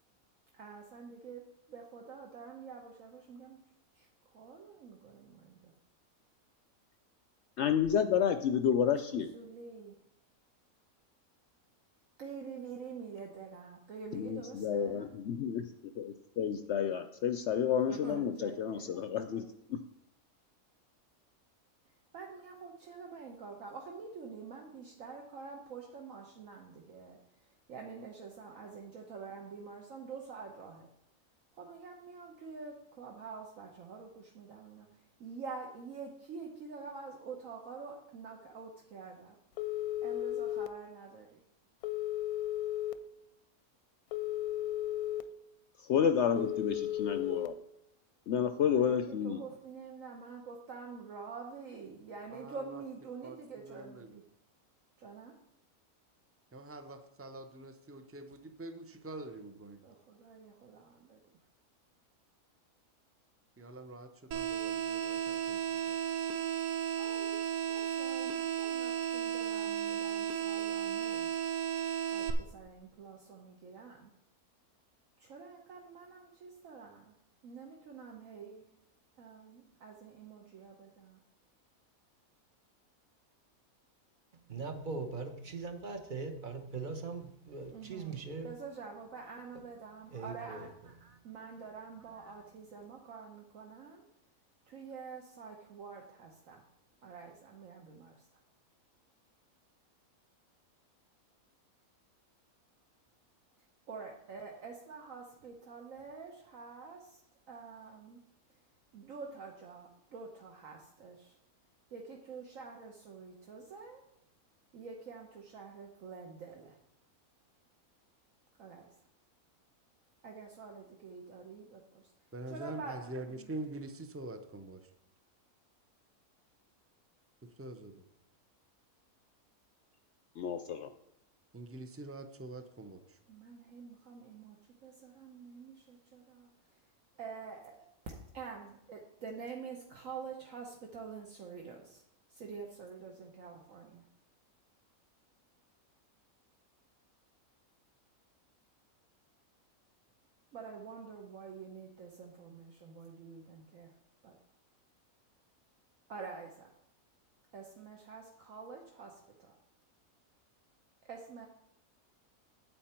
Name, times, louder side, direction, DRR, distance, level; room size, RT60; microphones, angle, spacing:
voice 1, 0.5-3.6 3.9-5.7 9.1-10.0 12.2-15.1 17.9-18.9 22.1-30.9 31.5-39.4 40.0-41.4 48.7-54.2 55.0-55.4 59.8-61.2 67.0-67.4 67.7-71.3 72.0-74.1 75.2-77.2 77.4-78.7 79.2-81.2 87.7-90.7 91.2-94.1 94.7-96.6 97.0-98.3 103.9-107.2 107.5-108.2 108.9-111.4 111.9-114.0 114.7-116.8 118.6-118.9 120.2-122.1 122.5-123.5 133.3-136.8 137.2-142.0 142.3-144.1 150.5-153.9 154.2-154.4 156.1-156.7 157.5-159.6 161.0-161.5, right 5 dB, 65° right, 1 dB, 1.3 m, -47 dB
voice 2, 7.6-9.3 14.1-19.8 45.8-47.6 48.3-49.4 130.4-130.9, left 8 dB, 65° left, 9 dB, 0.7 m, -31 dB
Telephone, 39.6-40.7 41.8-42.9 44.1-45.2 46.4-47.5, left 14 dB, 90° left, 1.1 m, -34 dB
voice 3, 52.3-52.8 53.2-54.2 56.5-59.8 63.6-65.6 65.9-66.0 122.3-124.9 127.4-128.0 131.5-133.2, right 2 dB, 20° right, 8 dB, 0.4 m, -45 dB
sound 1, 64.3-72.3, right 10 dB, 85° right, 1.3 m, -34 dB
voice 4, 84.3-88.6 89.5-89.6 90.1-91.3 92.0-92.4, right 4 dB, 40° right, 6 dB, 1.0 m, -42 dB
8.8 x 8.3 x 4.4 m, 0.77 s
omnidirectional pair, 1.5 m